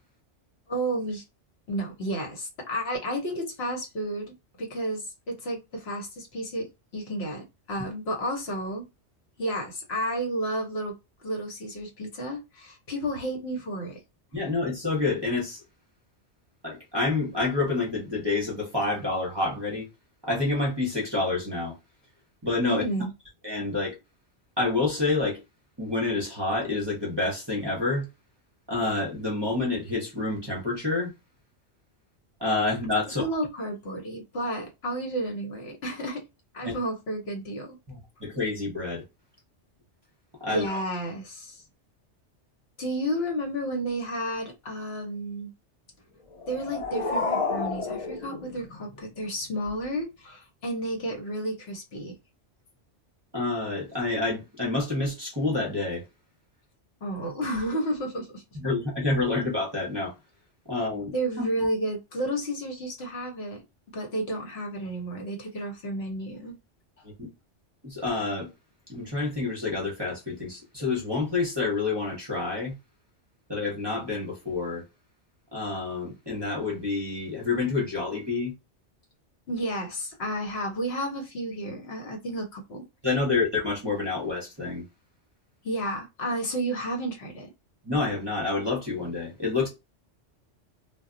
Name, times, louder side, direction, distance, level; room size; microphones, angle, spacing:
voice 1, 0.7-1.2 1.7-8.8 9.4-10.9 11.2-14.0 22.7-23.1 33.2-36.2 36.5-37.8 40.5-41.6 42.8-45.5 46.5-52.2 57.0-58.4 61.1-63.6 63.9-66.5 79.5-82.8 85.6-87.5, right 1 dB, 60° left, 1.0 m, -31 dB
voice 2, 14.3-15.6 16.6-19.9 20.2-21.7 22.4-22.8 23.4-23.9 24.6-25.4 25.8-28.1 28.7-31.1 32.4-33.2 36.6-36.7 37.9-39.0 40.4-40.7 53.3-56.0 58.5-60.1 60.7-61.5 67.2-67.3 67.8-68.5 68.9-72.8 73.5-74.8 75.5-78.5 83.0-84.8 87.9-89.7, left 3 dB, 25° right, 0.7 m, -28 dB
sound 1, 46.3-49.3, left 3 dB, 40° left, 0.6 m, -31 dB
2.2 x 2.1 x 3.7 m
omnidirectional pair, 1.2 m